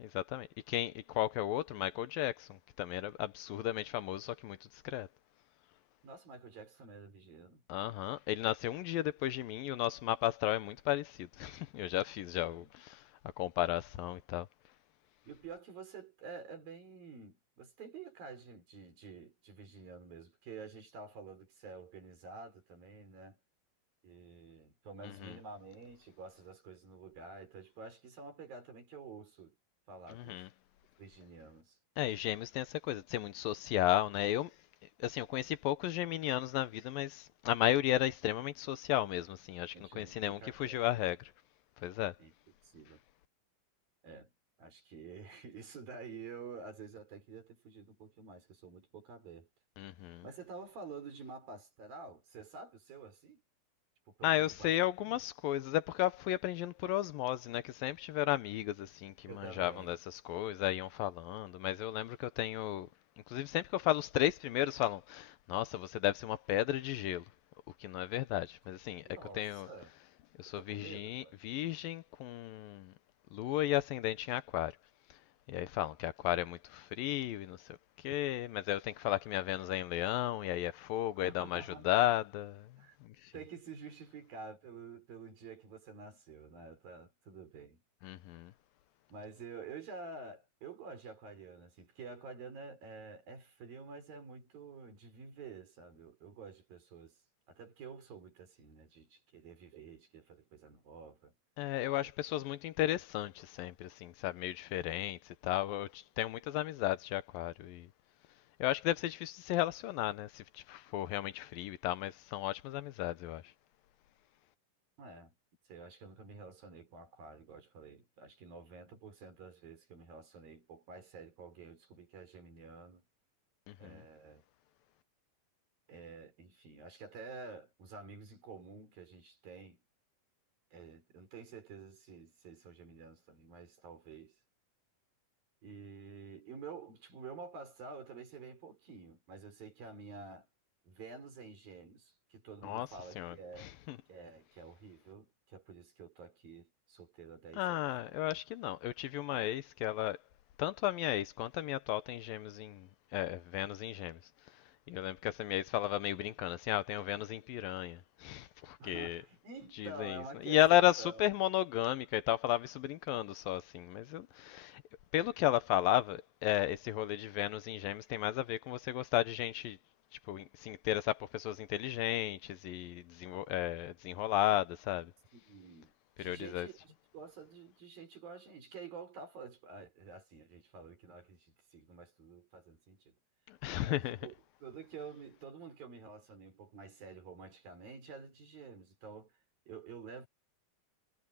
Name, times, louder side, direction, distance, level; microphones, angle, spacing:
voice 1, 0.0-5.1 7.7-13.0 13.4-14.5 25.2-25.3 30.1-30.5 32.0-34.5 35.0-41.3 41.8-42.2 49.8-50.2 54.2-62.9 63.3-67.3 67.8-69.1 69.3-69.7 70.4-72.9 73.3-74.8 75.5-82.7 83.0-83.3 88.0-88.5 101.6-107.9 108.6-113.4 123.7-124.0 142.6-142.9 143.2-144.0 147.5-150.2 150.6-154.2 154.9-159.2 159.8-164.8 165.1-169.8 170.3-175.1 176.2-176.7 183.5-184.2, left 14 dB, 80° left, 2.7 m, -34 dB
voice 2, 6.0-7.6 12.6-12.7 15.3-23.4 24.0-29.6 29.9-30.4 31.0-31.8 39.7-41.1 42.2-42.3 42.6-43.0 44.0-44.3 44.6-49.5 50.2-53.4 54.1-54.7 55.1-55.2 59.3-60.0 69.0-69.9 70.4-71.4 81.2-81.9 82.8-83.0 83.3-87.8 89.1-97.2 97.5-101.3 102.0-102.1 115.0-115.4 115.7-123.0 123.8-124.4 125.9-129.8 130.7-134.4 135.6-140.5 140.8-143.7 144.1-147.8 158.8-160.6 161.0-161.3 175.3-183.2 183.8-184.4 184.6-189.3 189.7-190.3, right 4 dB, 85° right, 6.9 m, -50 dB
omnidirectional pair, 4.0 m